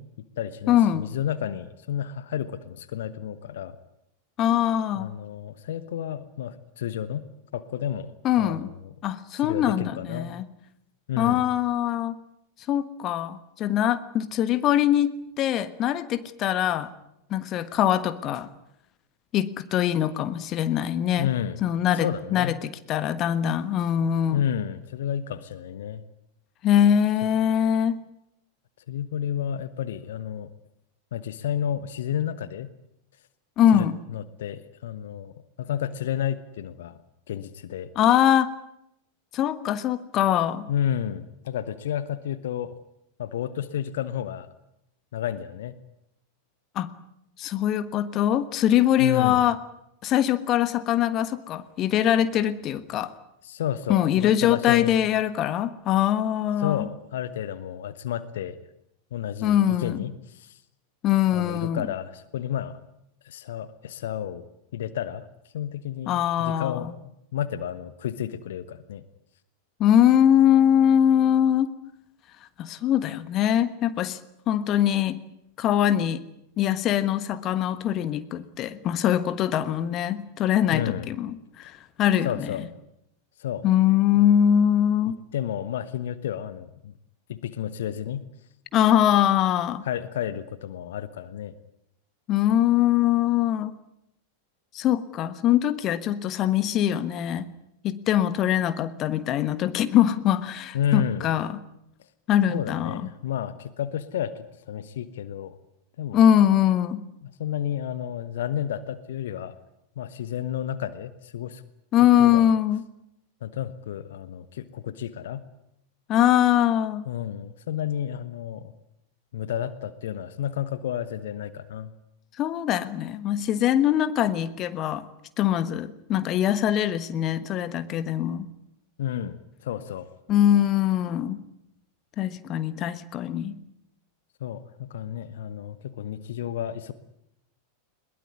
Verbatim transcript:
行ったりしますし、うん、水の中にそんな入ることも少ないと思うから、あの最悪は、まあ、通常の格好でも、うん、あ、そうなんだね。うん、ああ、そうか。じゃあな、釣り堀に行って慣れてきたら、なんかそういう川とか行くといいのかもしれないね。うん、その慣れ、ね、慣れてきたらだんだん。うんうん。うん、それがいいかもしれないね。へえ。釣り堀はやっぱりあの、まあ、実際の自然の中で釣るのって、うん、あのなかなか釣れないっていうのが現実で。ああ、そうかそうか。うん。だからどちらかというと、まあ、ぼーっとしてる時間の方が長いんだよね。あ、そういうこと？釣り堀は最初から魚がそっか入れられてるっていうか、そうそう、もういる状態でやるから、ああ、そう、ある程度もう集まって同じ池に、うん、いるから、そこにまあ餌、餌を入れたら基本的に時間を待てばあの食いついてくれるからね。うーん、あ、そうだよね。やっぱし本当に川に野生の魚を取りに行くって、まあそういうことだもんね。取れない時もあるよね。そうそう。うーん。でもまあ日によってはあの一匹も釣れずにあ帰帰ることもあるからね。あ、うーん。そうか。その時はちょっと寂しいよね。行っても取れなかったみたいな時も、まあ、うそっん。か。あるそんうだね。だ。まあ結果としてはちょっと寂しいけど、でうもんうん。そんなにあの残念だったっていうよりは、まあ、自然の中で過ごすうことがん。なんとなくあのき心地いいから、あうあ。ん、そんなにあの無駄だったっていうのはそんな感覚は全然ないかな。そうだよね。まあ、自然の中に行けば、ひとまず、なんか癒されるしね、それだけでも。うん、そうそう。うーん。確かに、確かに。そう、だからね、あの結構日常が忙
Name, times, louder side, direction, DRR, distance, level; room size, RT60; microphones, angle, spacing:
voice 1, 0.0-3.8 5.0-7.3 7.5-8.9 9.4-10.3 11.1-11.5 21.2-21.6 21.9-22.6 24.3-26.0 28.9-30.5 31.1-32.7 33.7-37.0 37.3-37.9 40.7-42.8 43.2-44.5 45.1-45.8 49.0-49.5 53.4-55.0 56.6-58.7 59.1-60.6 61.3-62.8 63.2-64.5 64.7-65.3 65.5-69.0 80.7-81.1 82.2-82.7 83.4-83.7 84.2-84.3 85.3-87.0 87.3-88.2 89.8-91.5 100.7-101.3 102.5-105.6 106.0-106.2 107.2-109.6 110.0-111.6 112.2-112.5 113.4-115.4 117.1-118.7 119.3-121.9 129.0-130.1 134.4-136.9, left 10 dB, 60° left, 14 dB, 1.2 m, -31 dB
voice 2, 0.7-1.1 4.4-5.1 8.2-8.7 9.0-10.4 11.2-12.2 12.7-16.9 17.3-18.5 19.3-21.3 21.6-24.4 26.6-28.0 33.6-34.0 38.0-38.5 39.3-40.7 46.7-46.9 47.4-49.6 50.0-53.1 53.9-56.8 59.4-60.0 61.0-61.9 66.1-66.9 69.8-71.7 72.6-74.2 74.5-75.2 75.6-76.2 76.6-82.5 83.6-85.2 88.7-89.8 92.3-93.7 94.7-97.5 97.8-101.5 102.3-102.9 106.1-107.0 111.9-112.8 116.1-117.0 122.4-125.1 125.4-128.5 130.3-131.4 132.2-133.5, left 10 dB, 35° left, 13 dB, 1.3 m, -22 dB
21.5 x 20.5 x 9.7 m, 0.79 s
figure-of-eight pair, 90°, 0 cm